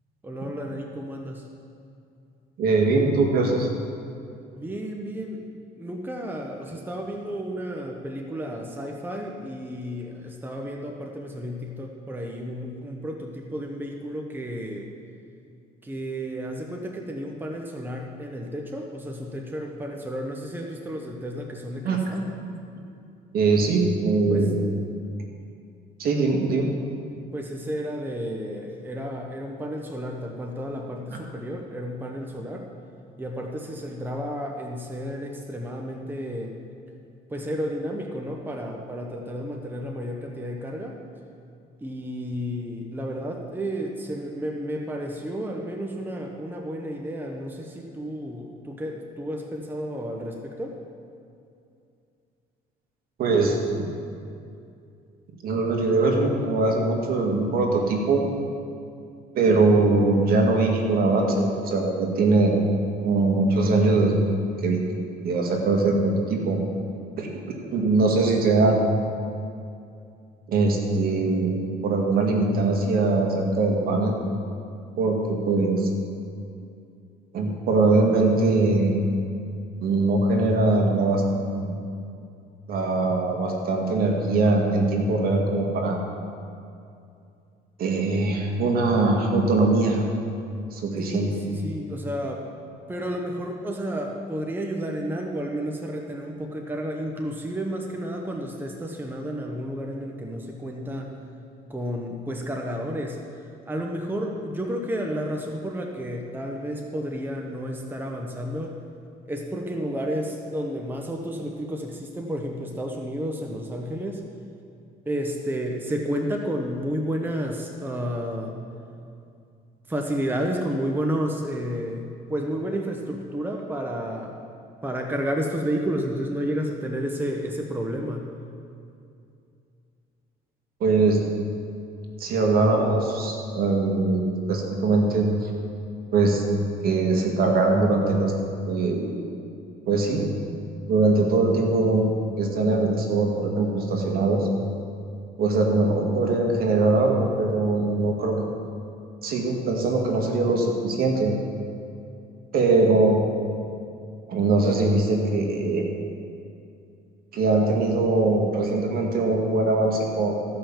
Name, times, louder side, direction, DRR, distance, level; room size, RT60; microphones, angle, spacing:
voice 1, 0.2-1.5 4.6-5.4 5.8-14.9 15.8-22.3 24.3-24.5 27.3-32.7 33.2-36.6 37.3-41.0 41.8-50.8 91.0-92.5 92.9-101.2 101.7-103.2 103.7-108.8 109.3-114.2 115.0-118.6 119.9-124.4 124.8-128.3, equal, 10° right, 1 dB, 1.0 m, -31 dB
voice 2, 2.6-3.7 21.8-22.0 23.3-24.5 26.0-26.7 53.2-53.6 55.4-58.2 59.3-62.6 63.0-64.2 64.6-64.8 65.2-66.6 67.2-68.8 70.5-71.5 71.8-74.2 75.0-75.9 77.3-79.0 79.8-81.2 81.5-81.7 82.7-86.0 87.8-90.0 90.7-91.4 130.8-131.2 132.2-135.5 136.1-136.4 136.8-138.3 138.7-139.2 139.9-140.3 140.9-142.1 142.4-144.5 145.4-148.4 149.2-151.4 152.5-153.2 154.3-155.8 157.3-160.4, right 3 dB, 60° right, 1 dB, 2.0 m, -22 dB
14.5 x 5.7 x 7.2 m, 2.5 s
cardioid pair, 110°, 17 cm